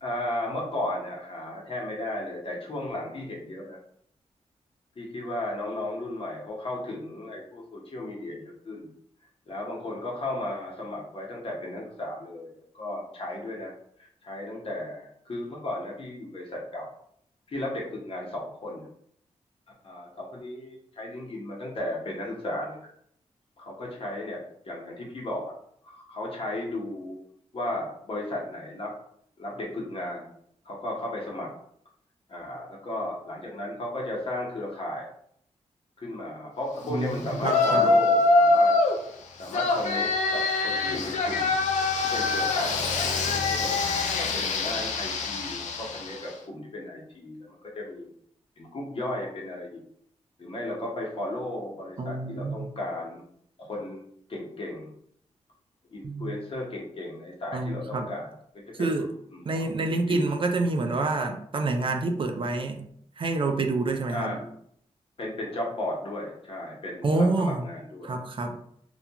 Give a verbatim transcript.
อ่าเมื่อก่อนเนี่ยหาแทบไม่ได้เลยแต่ช่วงหลังที่เห็นเยอะนะพี่คิดว่าน้องๆรุ่นใหม่เขาเข้าถึงไอ้พวกโซเชียลมีเดียเยอะขึ้นแล้วบางคนก็เข้ามาสมัครไว้ตั้งแต่เป็นนักศึกษาเลยก็ใช้ด้วยนะใช้ตั้งแต่คือเมื่อก่อนนะพี่อยู่บริษัทเก่าพี่รับเด็กฝึกงานสองคนสองคนนี้ใช้ลิงก์อินมาตั้งแต่เป็นนักศึกษาเขาก็ใช้เนี่ยอย่างที่พี่บอกเขาใช้ดูว่าบริษัทไหนรับรับเด็กฝึกงานเขาก็เข้าไปสมัครอ่าแล้วก็หลังจากนั้นเขาก็จะสร้างเครือข่ายขึ้นมาเพราะพวกนี้มันสามารถฟอลโล่สามารถสามารถคอนเนคกับคนที่เป็นเครือข่ายเป็นด้านไอทีก็คอนเนคกับกลุ่มที่เป็นไอทีแล้วมันก็จะมีเป็นกลุ่มย่อยเป็นอะไรอีกหรือไม่เราก็ไปฟอลโล่บริษัทที่เราต้องการคนเก่งๆอินฟลูเอนเซอร์เก่งๆในสายที่เราต้องการคือในในลิงก์อินมันก็จะมีเหมือนว่าตำแหน่งงานที่เปิดไว้ให้เราไปดูด้วยใช่ไหมครับเป็นเป็นจ็อบบอร์ดด้วยใช่เป็นสมัครงานด้วยครับครับ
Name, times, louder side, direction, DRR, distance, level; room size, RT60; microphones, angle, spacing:
voice 1, 0.0-3.8 5.0-8.9 9.5-13.7 14.0-16.9 17.5-18.9 19.8-22.8 23.6-25.5 25.8-27.2 27.5-28.9 29.4-30.3 30.6-31.5 32.3-35.1 36.0-38.7 39.4-41.6 42.0-43.8 44.2-48.1 48.6-49.8 50.4-53.2 53.6-54.0 54.3-54.9 55.9-58.9 59.3-60.3 64.1-64.5 65.2-68.2, left 1 dB, 50° left, -2 dB, 0.9 m, -35 dB
voice 2, 36.9-37.9 52.0-52.7 56.0-56.3 57.5-58.1 58.7-59.1 59.5-62.9 63.2-64.4 67.0-67.6 68.0-68.6, right 3 dB, 45° right, 4 dB, 0.4 m, -27 dB
Yell, 37.4-39.0 39.5-46.2, left 3 dB, 85° left, 0.4 m, -24 dB
2.4 x 2.3 x 2.8 m, 0.68 s
cardioid pair, 65°, 12 cm